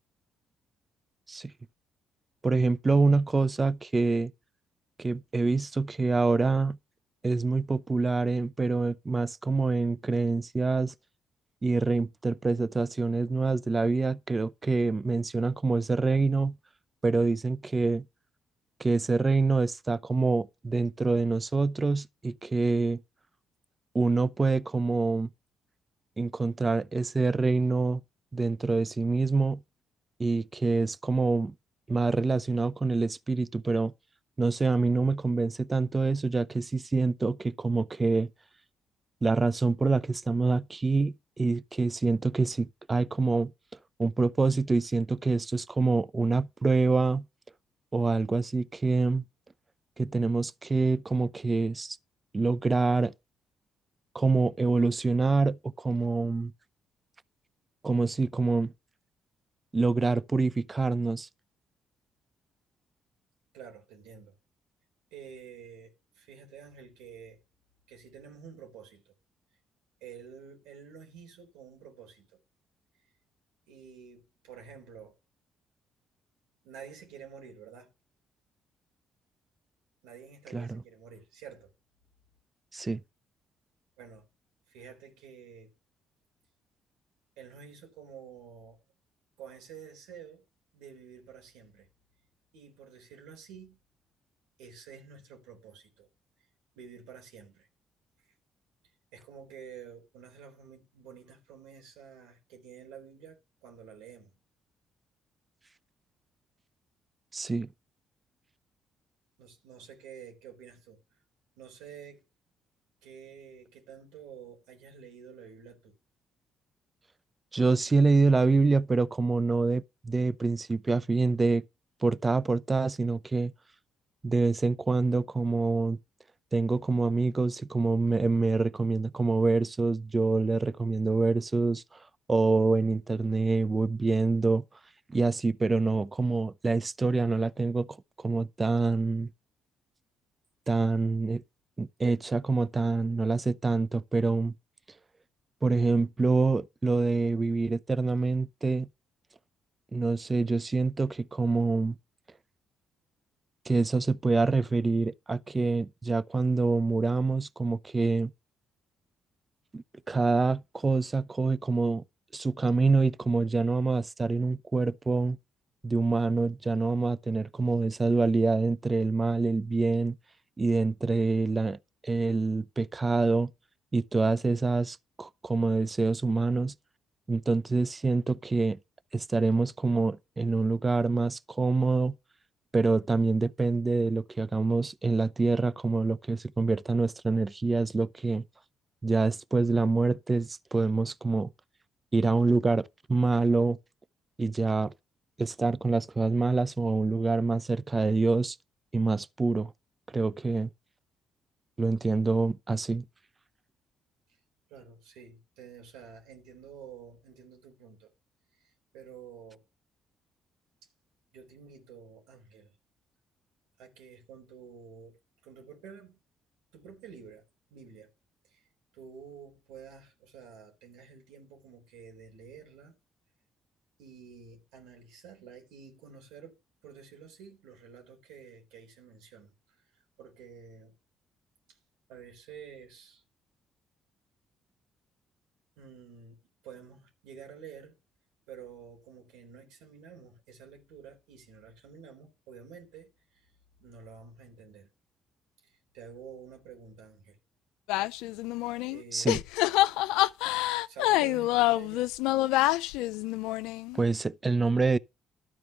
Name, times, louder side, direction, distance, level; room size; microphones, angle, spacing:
voice 1, 2.4-4.3 5.0-6.8 7.2-10.9 11.6-16.6 17.0-18.1 18.8-23.0 23.9-25.3 26.2-28.0 28.3-29.6 30.2-31.5 31.9-33.9 34.4-38.3 39.2-43.5 44.0-47.3 47.9-49.2 50.0-52.0 52.3-53.1 54.1-56.5 57.8-58.7 59.7-61.3 80.5-80.8 82.7-83.0 107.3-107.7 117.5-121.6 122.0-123.5 124.2-126.0 126.5-131.8 132.3-134.6 135.1-137.9 138.2-139.3 140.7-141.4 141.8-144.5 145.6-148.9 149.9-152.0 153.7-158.3 159.7-162.0 162.3-165.4 165.8-170.2 170.6-173.5 173.9-176.7 177.3-178.8 179.1-182.2 182.7-188.4 189.0-191.5 192.1-193.8 194.4-194.9 195.4-198.6 198.9-199.7 200.1-200.7 201.8-203.0 249.1-249.4 254.0-255.0, right 3 dB, 30° right, 0.7 m, -26 dB
voice 2, 63.5-64.3 65.1-67.4 67.9-69.1 70.0-72.4 73.7-75.2 76.6-77.9 80.0-81.7 84.0-84.3 84.7-85.7 87.4-88.8 89.4-90.4 90.7-91.9 92.5-93.8 94.6-96.1 96.8-97.7 99.1-104.3 109.4-111.0 111.6-112.2 113.0-116.0 204.7-208.1 208.5-209.6 211.3-212.7 213.8-215.2 215.4-216.2 216.7-218.1 218.4-218.6 218.9-222.9 224.0-226.6 226.8-229.5 229.9-230.9 231.7-231.8 232.1-233.2 235.8-236.4 236.6-238.0 238.5-243.5 243.8-244.9 245.6-247.4 248.9-249.4 250.9-252.2, right 7 dB, 85° right, 3.9 m, -49 dB
sound 1, 247.9-249.0 249.3-254.0, left 16 dB, 90° left, 0.4 m, -27 dB
12.5 x 4.6 x 7.0 m
supercardioid pair, 65°, 0 cm